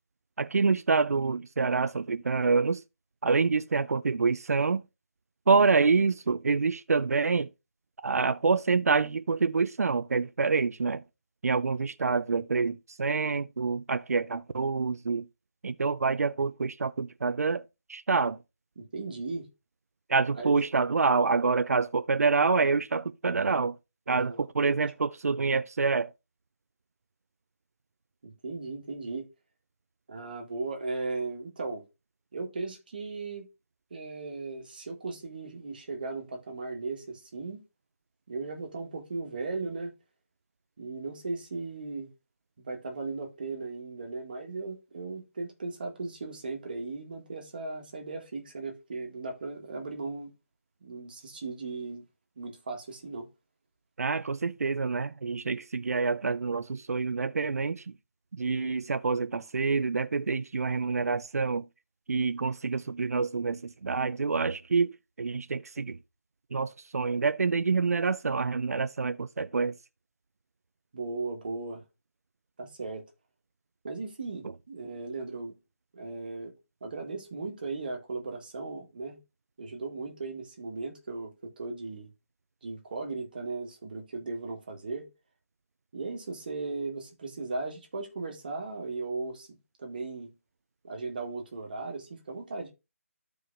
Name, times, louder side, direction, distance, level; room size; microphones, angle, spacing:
voice 1, 0.4-2.8 3.2-4.8 5.5-7.5 8.0-11.0 11.4-15.2 15.6-17.6 17.9-18.4 20.1-23.8 24.1-26.1 54.0-57.9 58.4-61.7 62.1-66.0 66.5-69.7, right 4 dB, 85° right, 0.4 m, -27 dB
voice 2, 18.7-19.5 20.3-20.6 24.1-24.7 28.2-29.3 30.1-31.8 32.3-33.5 33.9-37.6 38.3-39.9 40.8-42.1 42.7-50.3 50.8-52.0 52.4-53.3 70.9-71.8 72.6-73.0 73.8-75.5 75.9-76.5 76.8-79.2 79.6-82.1 82.6-85.1 85.9-90.3 90.8-92.7, right 3 dB, 35° right, 1.6 m, -37 dB
14.0 x 4.7 x 2.5 m
hypercardioid pair, 175°, 8 cm